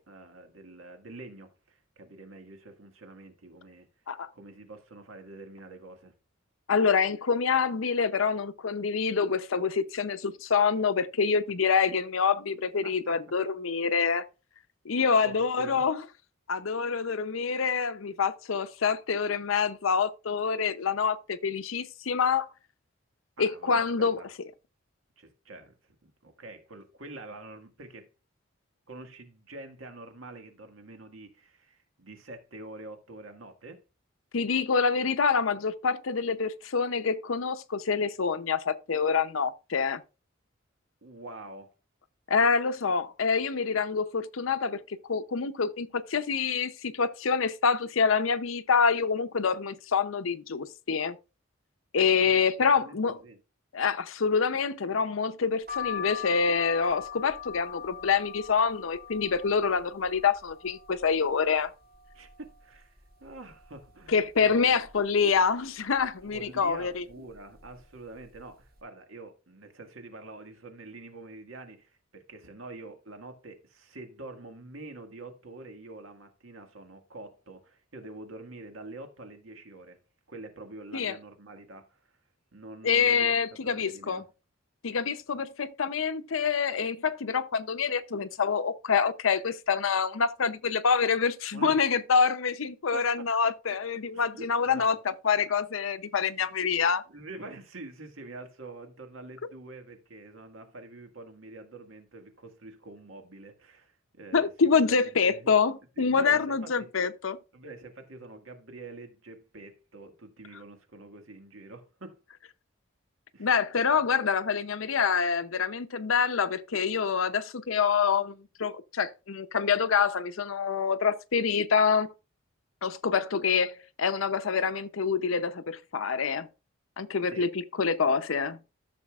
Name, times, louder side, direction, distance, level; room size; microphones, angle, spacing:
voice 1, 0.0-3.9 4.3-6.1 12.8-13.2 15.2-15.8 23.4-24.3 25.2-25.7 26.0-28.1 28.9-33.8 41.0-41.8 52.2-52.3 52.6-53.4 62.1-64.9 66.2-80.0 80.3-82.1 82.5-83.3 83.6-84.2 91.5-91.8 92.9-93.8 94.1-95.0 96.4-96.5 97.1-105.5 106.0-106.9 107.5-112.2 113.3-113.6 113.9-114.0 127.3-127.5, right 2 dB, 90° right, 1.8 m, -46 dB
voice 2, 6.7-14.3 14.8-16.0 16.5-22.5 23.4-24.2 34.3-40.0 42.3-51.2 51.9-53.2 53.7-61.7 64.1-67.0 80.9-81.1 82.8-84.2 84.8-97.0 104.3-107.4 113.4-122.1 122.8-123.7 124.0-126.5 127.0-127.5 127.8-128.6, left 5 dB, 90° left, 0.7 m, -26 dB
sound 1, 55.7-61.4 61.8-62.6 63.0-63.1 63.2-64.4 64.8-65.2 66.0-66.3 67.1-67.3 67.6-67.8, left 9 dB, 50° right, 3.3 m, -41 dB
13.5 x 6.9 x 2.4 m
head